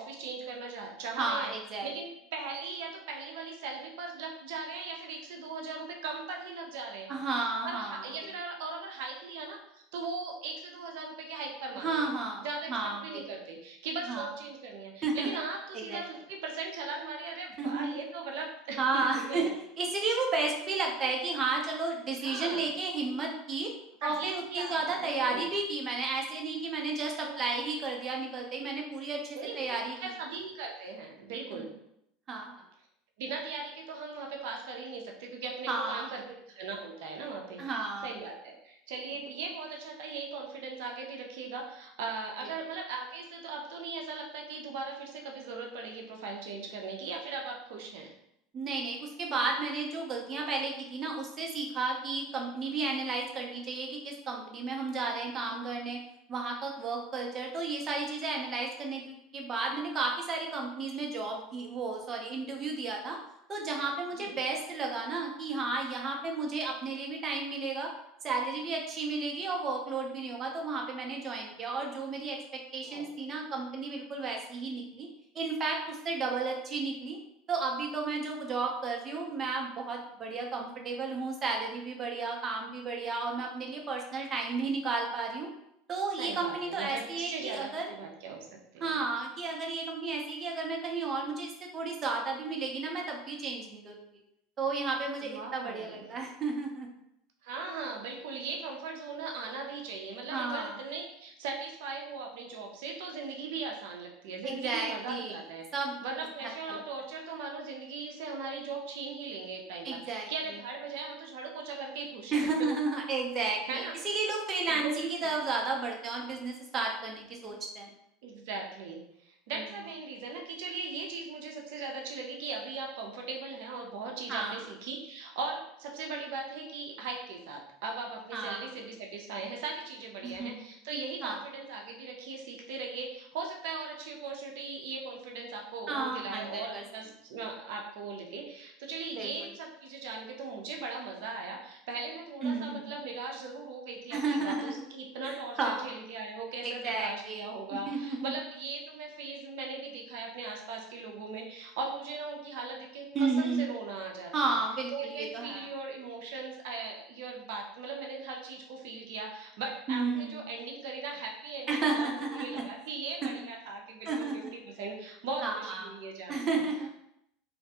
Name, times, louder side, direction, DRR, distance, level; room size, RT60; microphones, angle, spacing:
voice 1, 0.0-1.5 1.8-9.6 9.9-12.1 12.4-12.7 13.0-19.5 22.2-22.7 24.0-25.5 27.2-27.3 29.3-31.7 33.2-48.1 64.2-64.4 72.8-73.1 86.2-88.5 88.7-89.0 95.2-96.1 97.4-105.7 106.0-112.5 113.4-114.0 114.7-115.5 118.2-154.6 154.9-166.6, right 4 dB, 75° right, 1 dB, 0.5 m, -39 dB
voice 2, 1.2-1.9 7.1-8.1 11.8-13.0 14.1-14.3 15.0-15.3 15.7-16.0 17.6-17.9 18.8-23.7 24.0-30.1 31.5-31.7 32.3-32.6 35.7-36.1 37.6-38.1 48.5-56.0 56.3-63.2 63.5-67.9 68.2-75.1 75.3-77.2 77.5-85.5 85.9-87.9 88.8-94.0 94.6-96.9 100.3-100.8 104.4-105.4 105.7-105.9 106.4-106.8 109.8-110.3 112.3-117.9 119.5-119.6 124.3-124.6 128.3-128.7 130.2-130.6 131.2-131.4 135.9-136.8 139.2-139.3 142.4-142.9 144.1-144.7 145.3-145.9 146.6-148.2 153.1-153.7 154.3-155.7 159.9-160.4 161.7-162.6 164.1-164.4 165.4-165.9 166.3-166.9, right 3 dB, 35° right, 0 dB, 0.6 m, -33 dB
2.5 x 2.1 x 2.8 m, 0.78 s
supercardioid pair, 100°, 0 cm